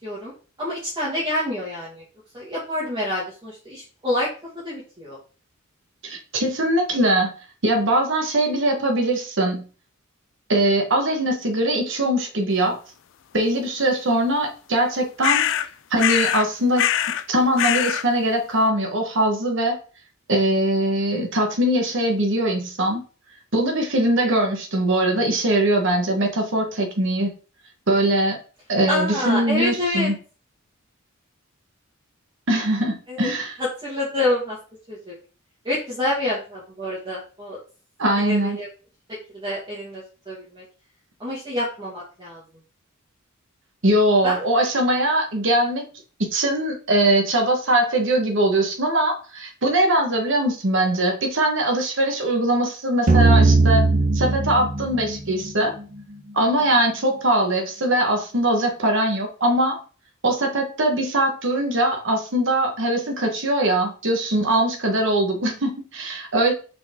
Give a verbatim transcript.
diyorum ama içten de gelmiyor yani. Yoksa yapardım herhâlde. Sonuçta iş olay kafada bitiyor. Kesinlikle. Ya, bazen şey bile yapabilirsin. Eee, al eline sigarayı, içiyormuş gibi yap. Belli bir süre sonra gerçekten, hani, aslında tam anlamıyla içmene gerek kalmıyor. O hazzı ve, eee, tatmini yaşayabiliyor insan. Bunu bir filmde görmüştüm bu arada. İşe yarıyor bence. Metafor tekniği. Böyle, eee, A! Evet, düşünüyorsun. evet. Evet, hatırladım Paslı Çocuk. Evet, güzel bir yöntem bu arada. O Aynen. sigarayı bu şekilde elinde tutabilmek ama işte yapmamak lazım. Yo, Ben o aşamaya gelmek için, eee, çaba sarf ediyor gibi oluyorsun ama bu neye benziyor biliyor musun bence? Bir tane alışveriş uygulaması mesela, işte, sepete attın beş giysi ama yani çok pahalı hepsi ve aslında alacak paran yok ama o sepette bir saat durunca aslında hevesin kaçıyor ya, diyorsun almış kadar oldum. Öyle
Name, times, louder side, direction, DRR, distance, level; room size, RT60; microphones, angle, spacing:
voice 1, 0.0-0.3 0.6-2.0 2.3-4.3 4.5-5.2 28.9-30.1 33.1-33.3 33.6-34.6 34.9-35.1 35.6-37.6 38.3-38.7 39.1-40.6 41.2-42.4 44.2-44.5, left 1 dB, 20° right, -7 dB, 2.0 m, -27 dB
voice 2, 6.0-7.3 7.6-9.7 10.5-12.8 13.3-15.5 15.9-16.9 17.3-19.8 20.3-23.0 23.5-27.3 27.9-28.4 28.7-30.2 32.5-33.6 38.0-38.6 43.8-45.9 46.3-53.9 54.1-55.7 56.3-59.8 60.2-66.5, right 1 dB, 65° right, 2 dB, 1.5 m, -21 dB
sound 1, 15.2-15.7 16.0-16.5 16.8-17.2 17.6-18.0, left 11 dB, 65° left, 0.4 m, -22 dB
sound 2, 53.1-56.0, right 3 dB, 45° right, 1.0 m, -18 dB
6.1 x 4.5 x 3.7 m, 0.38 s
head